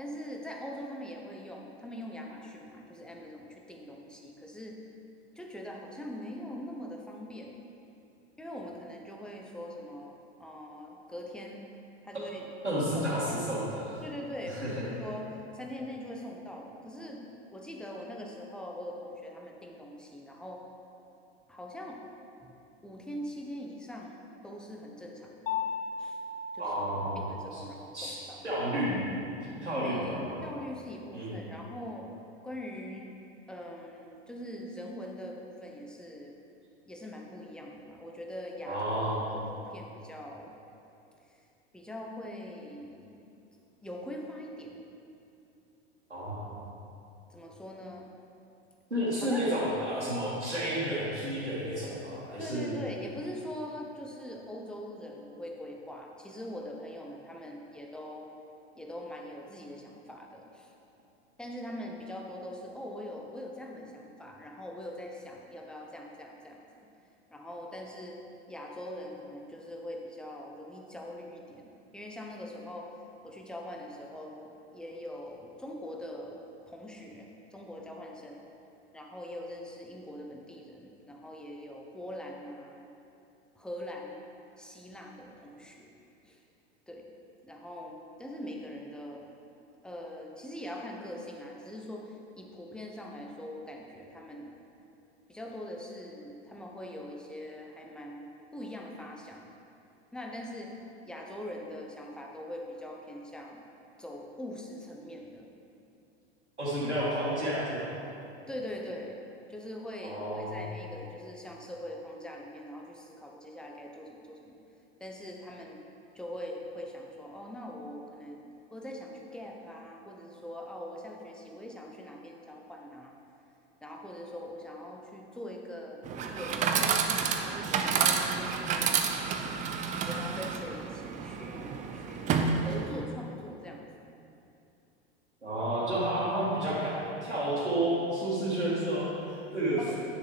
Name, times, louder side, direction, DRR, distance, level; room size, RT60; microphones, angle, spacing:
voice 1, 0.0-4.8 5.4-7.6 8.4-10.1 10.4-11.6 12.0-12.5 12.9-13.3 14.0-17.2 17.5-20.6 21.5-22.0 22.4-25.6 26.0-26.2 26.5-26.7 27.2-28.5 29.7-32.1 32.4-33.1 33.5-36.4 36.9-38.8 39.3-40.5 41.2-41.4 41.7-43.1 43.8-44.8 47.3-48.1 49.2-49.4 52.4-58.3 58.7-60.7 61.4-66.9 67.3-68.2 68.5-72.9 73.2-78.4 78.9-82.9 83.5-84.2 84.6-85.9 86.2-86.4 86.9-87.1 87.4-89.3 89.8-94.5 95.3-99.4 100.1-100.8 101.0-103.6 104.0-105.5 108.5-109.2 109.5-114.6 115.0-115.8 116.1-123.2 123.8-126.0 126.3-128.9 130.1-133.9 139.8-139.9, left 1 dB, ahead, -1 dB, 0.9 m, -42 dB
voice 2, 12.6-14.0 14.5-14.9 26.6-27.2 27.5-27.6 27.9-28.1 28.4-29.0 29.5-30.4 31.1-31.5 38.7-39.2 46.1-46.5 48.9-52.8 106.6-108.0 110.0-110.6 135.4-139.9, right 1 dB, 90° right, -11 dB, 1.8 m, -31 dB
Mallet percussion, 25.5-28.0, left 5 dB, 25° left, 0.6 m, -37 dB
Chatter / Coin (dropping), 126.0-133.1, right 6 dB, 20° right, 0.5 m, -30 dB
10.0 x 6.6 x 3.3 m, 2.7 s
figure-of-eight pair, 85°, 33 cm